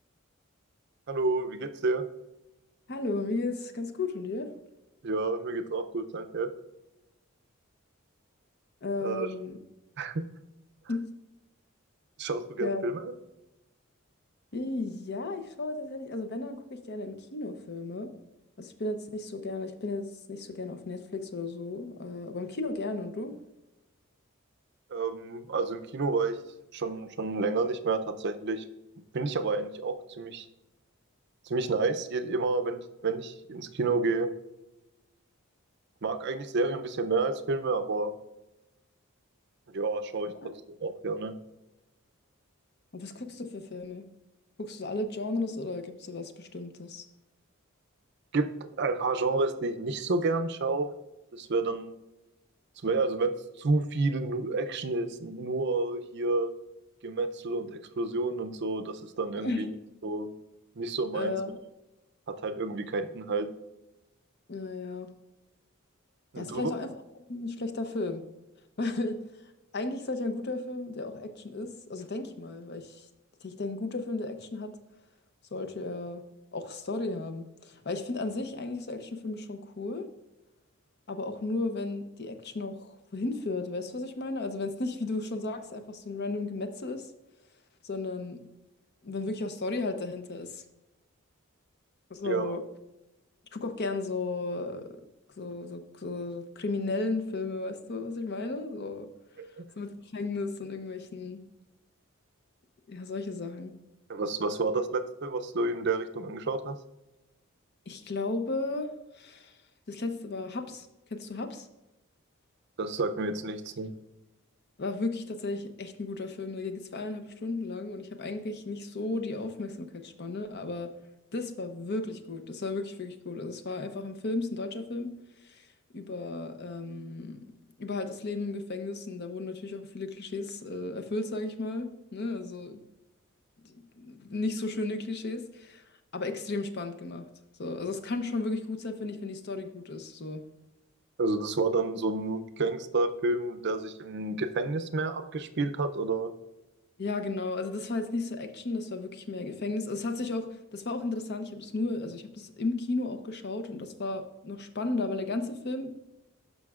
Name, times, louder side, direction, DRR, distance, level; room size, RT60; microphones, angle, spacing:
voice 1, 1.1-2.0 5.0-6.5 9.0-9.3 10.0-10.2 12.2-13.1 24.9-26.4 26.7-28.6 29.1-30.5 31.5-34.3 36.0-38.1 39.7-40.3 40.8-41.3 48.3-48.5 48.8-50.9 51.3-52.0 52.8-56.5 57.0-59.7 60.0-60.3 60.8-61.3 62.3-63.5 66.3-66.7 92.2-92.6 99.4-99.6 104.1-106.8 112.8-114.0 141.2-146.3, right 3 dB, 50° right, 9 dB, 0.5 m, -30 dB
voice 2, 2.9-4.5 8.8-9.6 10.9-11.1 12.6-12.8 14.5-18.1 18.6-23.4 40.4-40.5 42.9-44.0 44.6-47.1 59.4-59.6 61.1-61.6 64.5-65.1 66.4-66.9 67.3-68.2 68.8-69.2 69.7-73.1 73.4-74.7 75.5-76.2 76.5-80.1 81.1-87.1 87.8-88.4 89.0-90.6 92.1-92.6 93.5-94.9 95.4-99.1 99.8-101.4 102.9-103.7 107.9-109.5 109.9-111.7 114.8-120.9 121.3-125.1 125.4-125.7 125.9-127.4 127.8-132.8 133.6-135.8 136.1-137.3 137.6-140.4 147.0-155.9, left 3 dB, 50° left, 8 dB, 0.7 m, -34 dB
12.5 x 5.3 x 2.4 m, 0.97 s
head